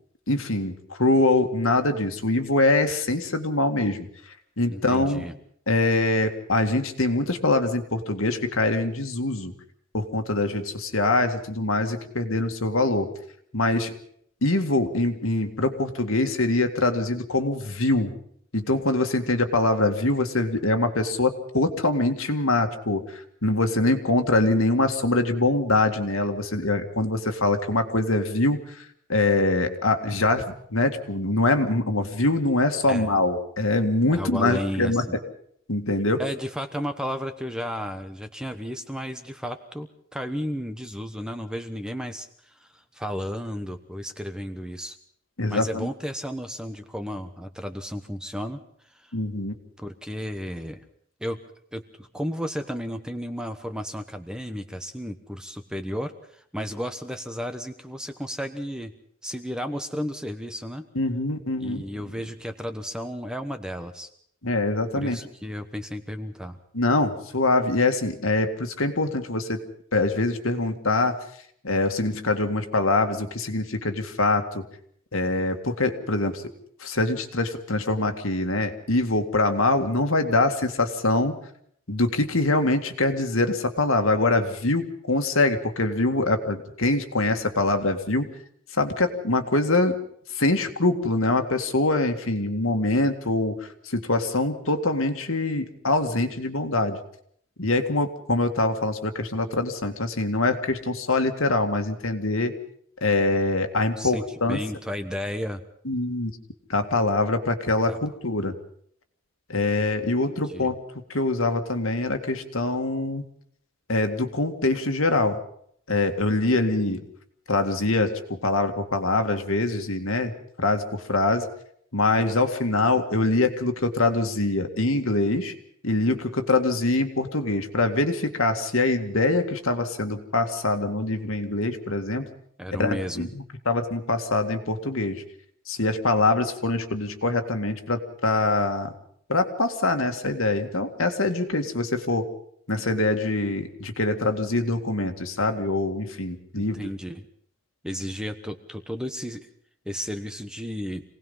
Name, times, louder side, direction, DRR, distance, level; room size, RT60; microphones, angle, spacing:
voice 1, 0.3-4.1 4.6-5.3 5.7-9.5 9.9-13.1 13.5-13.9 14.4-18.1 18.5-35.0 35.7-36.2 45.4-45.9 49.1-49.5 61.0-62.0 64.4-65.2 66.7-69.6 69.9-71.2 71.6-74.6 75.1-76.4 76.8-81.4 81.9-88.3 88.7-90.0 90.3-97.0 97.6-102.5 103.0-104.6 105.9-106.3 106.7-108.5 109.5-110.8 111.1-113.3 113.9-115.4 115.9-117.0 117.5-120.3 120.6-121.5 121.9-125.5 125.8-132.3 132.8-135.2 135.7-138.9 139.3-142.3 142.7-146.9, left 2 dB, 70° left, 6 dB, 2.1 m, -24 dB
voice 2, 4.7-5.3 32.9-33.1 34.1-35.2 36.2-45.0 45.5-48.6 48.9-49.1 49.8-50.8 51.2-51.4 51.7-58.9 59.2-60.8 61.6-64.1 64.9-66.6 104.0-105.6 105.9-106.0 107.9-108.0 110.3-110.7 132.6-133.3 146.5-147.3 147.8-149.5 149.9-151.0, equal, 5° right, 7 dB, 1.1 m, -33 dB
27.0 x 18.5 x 5.6 m, 0.64 s
head